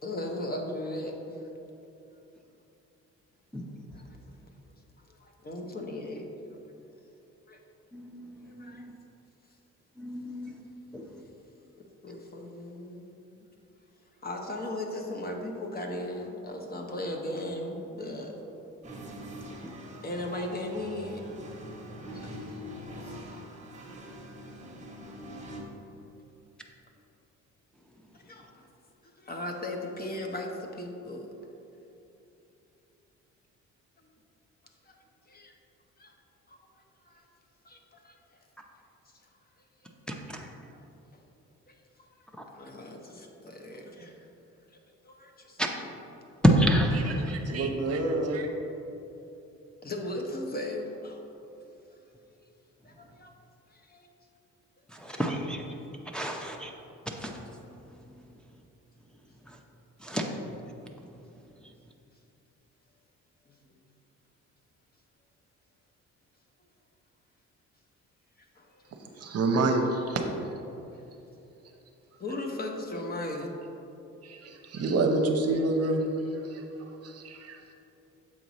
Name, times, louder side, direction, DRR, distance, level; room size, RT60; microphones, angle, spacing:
voice 1, 0.0-1.4 3.9-4.0 5.1-6.3 7.5-7.6 8.5-8.8 12.0-13.1 14.2-18.3 20.0-21.2 22.1-22.7 23.0-23.4 28.1-28.7 29.0-31.3 34.9-35.0 35.3-35.5 36.0-36.1 36.5-36.6 37.0-37.2 37.6-38.1 39.8-39.9 40.7-40.9 41.7-41.8 42.5-44.1 45.0-45.7 46.3-46.4 49.8-51.2 52.8-53.3 53.7-54.1 68.6-68.8 69.1-69.2 72.2-73.5, left 1 dB, 30° left, 2 dB, 0.9 m, -37 dB
voice 2, 7.9-8.9 10.0-10.6 10.9-11.1 19.6-19.7 40.3-40.5 45.6-45.7 46.4-47.4 54.9-55.6 56.1-56.7 57.1-57.4 59.5-59.6 60.0-60.3, equal, 5° left, 0 dB, 0.7 m, -28 dB
sound 1, 18.8-25.6, equal, 25° right, 1.3 m, -43 dB
voice 3, 47.2-48.5 69.2-70.2 74.2-76.0 76.5-77.7, right 2 dB, 55° right, 4 dB, 0.8 m, -28 dB
7.5 x 4.6 x 4.0 m, 2.9 s
cardioid pair, 90°, 30 cm